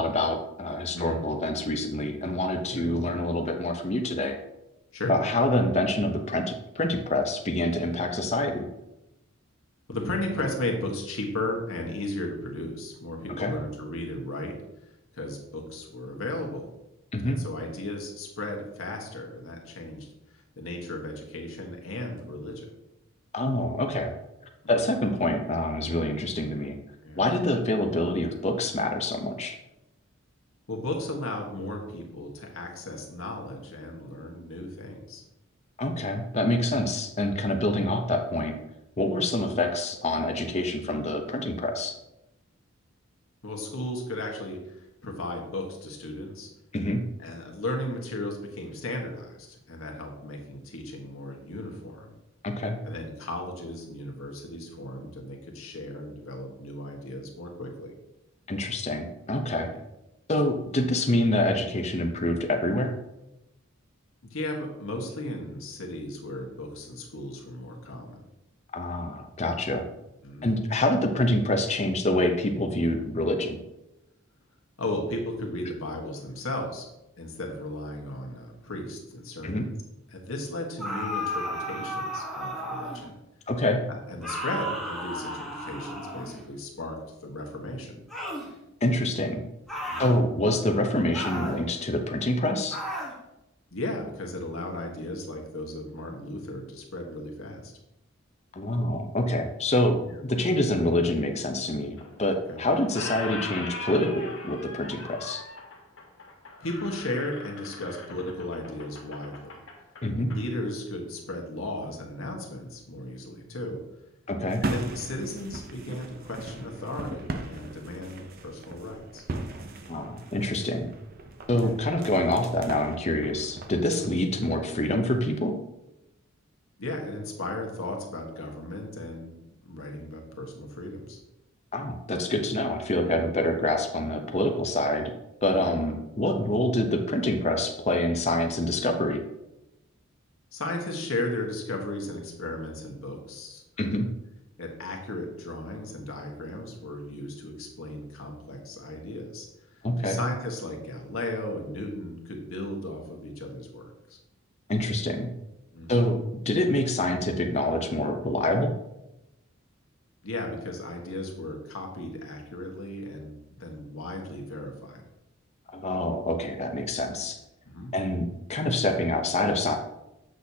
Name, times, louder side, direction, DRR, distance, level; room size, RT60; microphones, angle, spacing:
voice 1, 0.0-4.4 5.0-8.7 13.4-13.6 17.1-17.4 23.3-24.1 24.7-26.8 27.2-29.6 35.8-38.5 39.0-41.9 46.7-47.0 52.4-52.8 58.5-59.7 60.3-63.0 68.7-69.8 70.4-73.6 79.4-79.7 83.5-83.9 88.8-89.4 90.0-92.8 98.6-105.4 110.0-110.3 114.3-114.6 119.9-120.9 121.5-125.6 131.7-135.1 135.4-139.2 143.8-144.1 149.8-150.2 154.7-155.3 155.9-158.7 165.7-167.4 167.9-169.8, left 1 dB, 30° left, 5 dB, 0.7 m, -26 dB
voice 2, 9.9-14.5 15.1-16.7 17.2-20.1 20.6-22.7 24.8-24.9 27.0-27.3 30.7-35.2 43.4-46.5 47.2-52.1 52.8-57.9 59.7-59.8 64.2-68.2 70.2-70.5 74.8-76.8 77.2-79.7 80.1-83.2 83.9-88.0 89.9-90.1 93.7-97.7 100.1-100.2 102.5-102.6 106.6-109.6 110.3-113.8 114.6-119.2 121.6-121.8 126.8-129.4 129.6-131.2 135.5-135.8 140.5-143.9 144.6-149.5 150.0-154.2 155.7-156.0 160.2-165.0 167.6-167.9, left 1 dB, 85° left, 1 dB, 1.4 m, -35 dB
sound 1, 80.8-83.1 84.2-86.5 88.1-88.5 89.7-90.2 91.1-91.6 92.7-93.2, equal, ahead, 1.2 m, -34 dB
Squeak, 102.0-102.5 102.8-110.4, left 3 dB, 70° left, 1.2 m, -40 dB
sound 2, 114.5-124.1, right 2 dB, 45° right, 0.6 m, -38 dB
7.7 x 6.4 x 2.8 m, 0.90 s
head